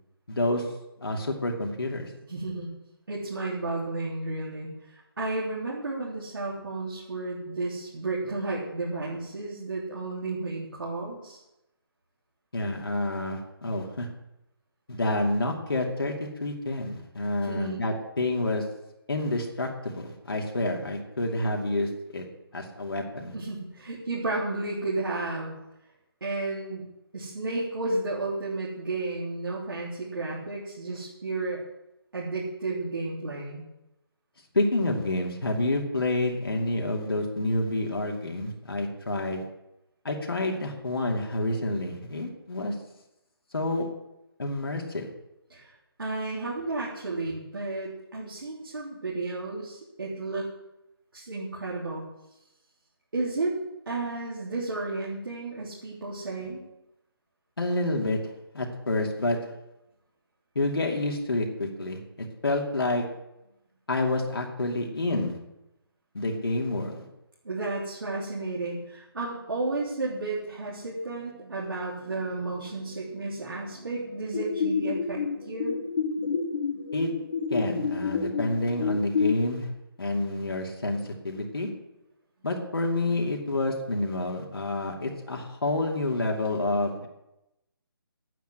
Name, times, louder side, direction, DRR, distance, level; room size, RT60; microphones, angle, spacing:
voice 1, 0.3-0.6 1.0-2.1 12.5-14.1 14.9-18.6 19.1-22.2 22.5-23.3 34.5-39.4 40.0-42.7 43.5-43.9 44.4-45.1 57.6-58.2 58.5-59.4 60.5-62.0 62.4-63.0 63.9-65.4 66.1-67.1 76.9-77.1 77.5-79.7 80.0-81.7 82.4-87.1, left 2 dB, 70° left, 0 dB, 2.6 m, -28 dB
voice 2, 2.2-2.7 3.1-11.4 17.5-17.9 23.3-25.5 26.2-26.8 27.1-31.6 32.1-33.6 45.5-45.7 46.0-50.5 51.1-52.0 53.1-53.6 53.9-56.6 67.4-75.2 75.5-75.8, right 2 dB, 65° right, -5 dB, 3.6 m, -32 dB
sound 1, 74.3-79.3, left 5 dB, 50° left, 1.6 m, -29 dB
10.5 x 9.3 x 7.7 m, 0.89 s
figure-of-eight pair, 150°, 13 cm